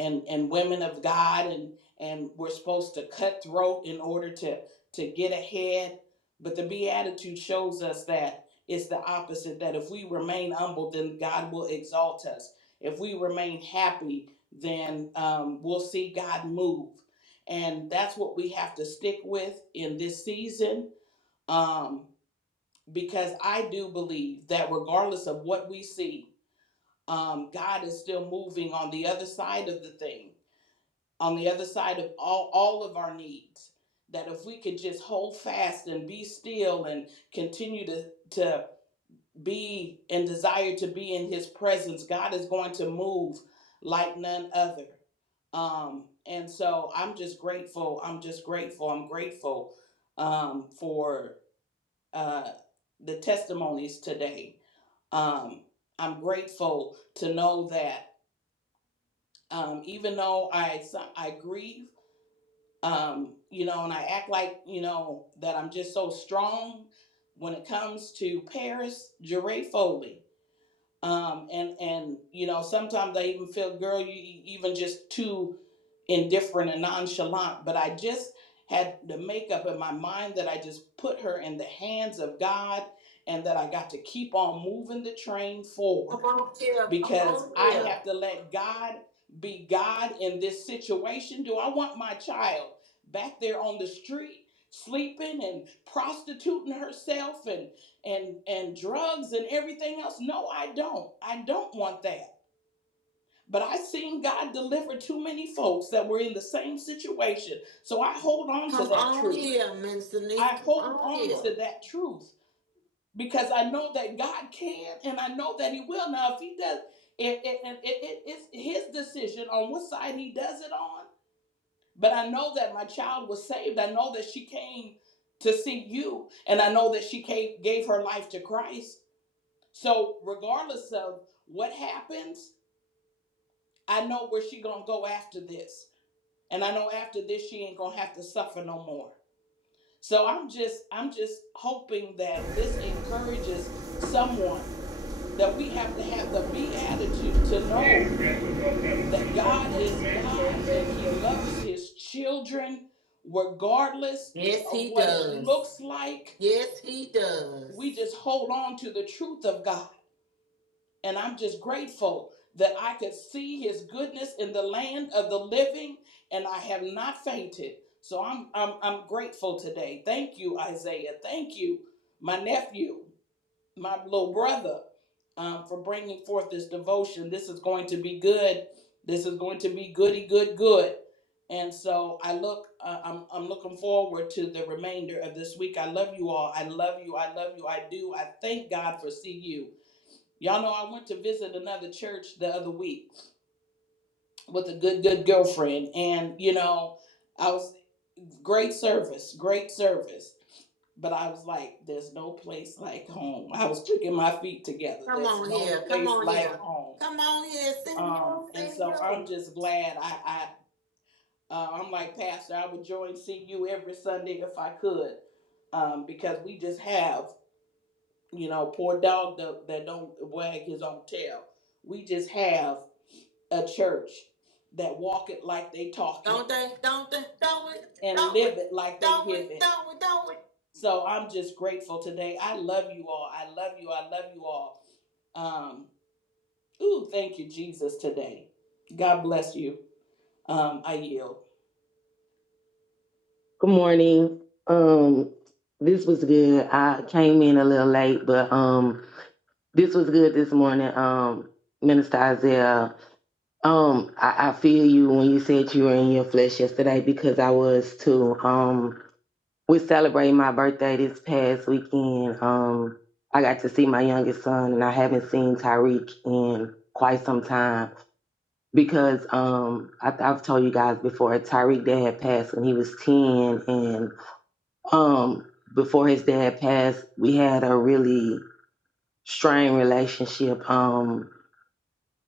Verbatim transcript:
and, and women of God, and, and we're supposed to cut throat in order to, to get ahead. But the Beatitude shows us that it's the opposite, that if we remain humble, then God will exalt us. If we remain happy, then um, we'll see God move. And that's what we have to stick with in this season, um, because I do believe that regardless of what we see, um, God is still moving on the other side of the thing, on the other side of all, all of our needs. That if we could just hold fast and be still and continue to, to be and desire to be in his presence, God is going to move like none other. Um, and so I'm just grateful. I'm just grateful. I'm grateful um, for uh, the testimonies today. Um, I'm grateful to know that um, even though I, I grieve, um, you know, and I act like, you know, that I'm just so strong when it comes to Paris Jure Foley. Um, and, and, you know, sometimes I even feel, girl, you even just too indifferent and nonchalant. But I just had the makeup in my mind that I just put her in the hands of God, and that I got to keep on moving the train forward, because I have to let God be God in this situation. Do I want my child back there on the street sleeping and prostituting herself and and and drugs and everything else? No, I don't. I don't want that. But I've seen God deliver too many folks that were in the same situation. So I hold on to Come that on truth. Here, Minister Nick. I hold on, on to that truth, because I know that God can, and I know that he will. Now, if he does, it, it, it, it, it's his decision on what side he does it on. But I know that my child was saved. I know that she came to see you, and I know that she came, gave her life to Christ. So regardless of what happens, I know where she gonna go after this. And I know after this, she ain't gonna have to suffer no more. So I'm just, I'm just hoping that this encourages someone, that we have to have the beatitude to know that God is God and he loves his children regardless yes, he of what does. It looks like. Yes, he does. We just hold on to the truth of God. And I'm just grateful that I could see his goodness in the land of the living, and I have not fainted. So I'm I'm I'm grateful today. Thank you, Isaiah. Thank you, my nephew, my little brother, um, for bringing forth this devotion. This is going to be good. This is going to be goody, good, good. And so I look, uh, I'm I'm looking forward to the remainder of this week. I love you all. I love you. I love you. I do. I thank God for C U. Y'all know I went to visit another church the other week with a good, good girlfriend. And, you know, I was, great service, great service. But I was like, there's no place like home. I was clicking my feet together. Come there's on no here. Come on like here. Home. Come on here. Sing um, sing and so you. I'm just glad I, I uh, I'm like, Pastor, I would join C U every Sunday if I could. Um, because we just have, you know, poor dog that, that don't wag his own tail. We just have a church that walk it like they talk it. Don't they? Don't they? Don't it? And don't live it like they live it. Don't it? Don't it? So I'm just grateful today. I love you all. I love you. I love you all. Um, ooh, thank you, Jesus, today. God bless you. Um, I yield. Good morning. Um, this was good. I came in a little late, but um, this was good this morning. Um, Minister Isaiah, um, I, I feel you when you said you were in your flesh yesterday, because I was too. Um, we celebrated my birthday this past weekend. Um, I got to see my youngest son, and I haven't seen Tyreek in quite some time, because um, I, I've told you guys before, Tyreek dad passed when he was ten, and um, before his dad passed, we had a really strained relationship. Um,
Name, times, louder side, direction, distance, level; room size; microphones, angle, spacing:
voice 1, 0.0-1.7 2.0-4.6 4.9-5.9 6.4-8.3 8.7-12.5 12.8-14.2 14.5-16.9 17.5-20.8 21.5-22.0 22.9-26.2 27.1-30.3 31.2-33.4 34.1-38.0 38.3-38.6 39.4-43.3 43.8-44.9 45.5-49.6 50.2-51.3 52.1-52.6 53.0-54.5 55.1-55.6 56.0-56.9 57.2-58.0 59.5-61.8 62.8-66.8 67.4-70.1 71.0-75.5 76.1-86.2 86.9-89.0 89.3-92.7 93.1-94.4 94.7-95.6 95.9-97.7 98.0-102.3 103.5-109.4 110.4-112.2 113.2-116.8 117.2-121.0 122.0-124.9 125.4-128.9 129.8-131.2 131.5-132.5 133.9-135.8 136.5-139.1 140.0-143.7 144.0-144.6 145.4-148.1 149.1-152.8 153.2-154.3 154.6-156.2 157.7-159.9 161.0-162.2 162.5-167.7 168.0-171.8 172.2-173.0 173.8-174.8 175.4-178.6 179.1-180.9 181.5-189.7 190.4-193.3 194.5-196.9 197.4-197.7 198.2-200.6 201.0-206.9 208.0-210.5 211.5-215.1 215.7-217.2 218.3-221.4 221.9-222.8 223.1-223.2 223.5-224.2 224.7-226.4 228.0-229.6 230.8-234.7 235.3-235.8 236.8-238.4 238.9-239.7 240.5-241.3, left 1 dB, 30° left, 2.4 m, -30 dB
voice 2, 86.2-87.9 108.7-110.4 110.8-111.5 154.3-155.4 156.4-157.7 205.1-206.5 207.0-209.2 226.2-227.8 228.1-228.5 229.0-230.4, right 3 dB, 75° right, 1.8 m, -28 dB
sound 1, 142.3-151.7, right 1 dB, 20° right, 1.7 m, -28 dB
voice 3, 243.6-244.3 244.7-245.3 245.8-249.3 249.7-251.4 251.8-253.1 253.6-258.9 259.7-262.9 263.3-267.9 268.7-274.4 274.8-275.4 275.7-278.4 279.3-281.3, equal, ahead, 0.5 m, -21 dB
14.0 x 5.8 x 5.3 m
head